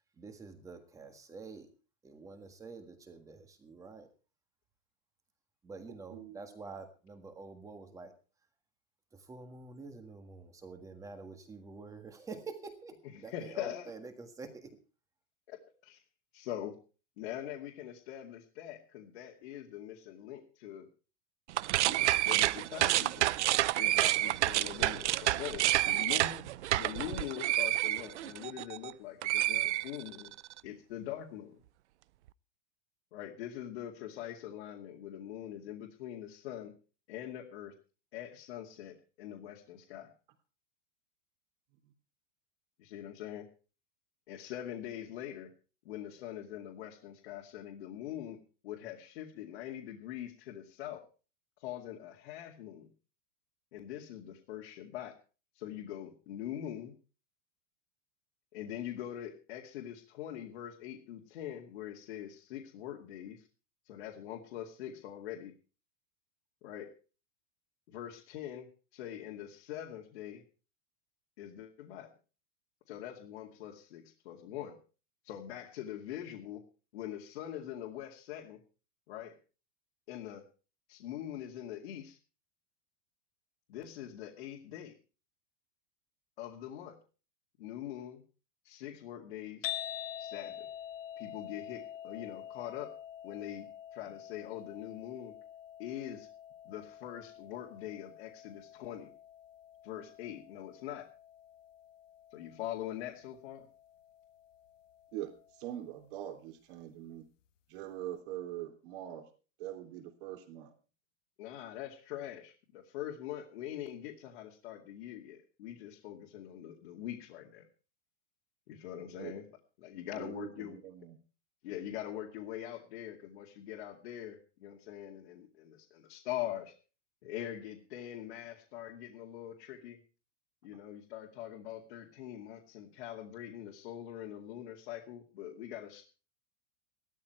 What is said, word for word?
This is the cassette. It wasn't a save the Chadesh. You right. But you know, that's why I remember old boy was like, the full moon is a new moon. So it didn't matter which Hebrew word. That's the only thing they can say. So now that we can establish that, because that is the missing link to it's the dark moon, right? This is the precise alignment where the moon is in between the sun and the earth at sunset in the western sky. You see what I'm saying? And seven days later, when the sun is in the western sky setting, the moon would have shifted ninety degrees to the south, causing a half moon. And this is the first Shabbat. So you go new moon, and then you go to Exodus twenty, verse eight through ten, where it says six work days. So that's one plus six already, right? Verse ten say, and the seventh day is the Shabbat. So that's one plus six plus one. So back to the visual, when the sun is in the west setting, right, and the moon is in the east, this is the eighth day of the month. New moon, six work days, Sabbath. People get hit, you know, caught up when they try to say, oh, the new moon is the first work day of Exodus twenty, verse eight. No, it's not. So you following that so far? Yeah, something I thought just came to me. January, February, March, that would be the first month. Nah, that's trash. The first month, we ain't even get to how to start the year yet. We just focusing on the, the weeks right now. You feel what I'm saying? Like, like you gotta work your yeah, you gotta work your way out there, because once you get out there, you know what I'm saying, and, and, and, the, and the stars, the air get thin, math start getting a little tricky. You know, you start talking about thirteen months and calibrating the solar and the lunar cycle, but we gotta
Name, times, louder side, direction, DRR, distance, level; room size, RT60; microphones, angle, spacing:
voice 1, 0.2-1.7 2.0-4.1 5.6-8.1 9.1-14.7, right 4 dB, 10° right, 7 dB, 1.6 m, -47 dB
voice 2, 6.1-6.4 105.1-107.3 107.7-109.3 109.6-110.7 119.2-119.3 120.1-121.2, right 12 dB, 45° right, 6 dB, 3.2 m, -43 dB
voice 3, 13.1-13.9 15.5-16.0 16.3-16.8 17.2-20.9 21.8-23.3 23.8-26.5 26.8-30.3 30.6-31.6 33.1-36.7 37.1-37.7 38.1-40.1 42.8-43.5 44.3-45.5 45.8-51.0 51.6-52.9 53.7-55.2 55.5-56.9 58.5-63.5 63.9-65.5 66.6-66.9 67.9-70.4 71.4-72.1 72.9-74.8 75.2-76.6 76.9-78.6 79.1-79.4 80.1-80.5 80.9-82.2 83.7-84.9 86.4-87.0 87.6-88.2 88.6-89.7 90.2-90.7 91.2-92.9 93.2-95.4 95.8-96.3 96.6-99.1 99.8-101.1 102.3-103.7 111.4-117.6 118.7-119.5 119.8-120.8 121.6-126.7 127.2-130.0 130.6-136.0, left 11 dB, 55° left, 0 dB, 2.4 m, -43 dB
sound 1, 21.5-28.9 29.2-30.4, right 15 dB, 70° right, 0.7 m, -29 dB
sound 2, 89.6-105.9, left 11 dB, 90° left, 1.7 m, -47 dB
15.5 x 13.0 x 4.5 m, 0.36 s
supercardioid pair, 175°, 36 cm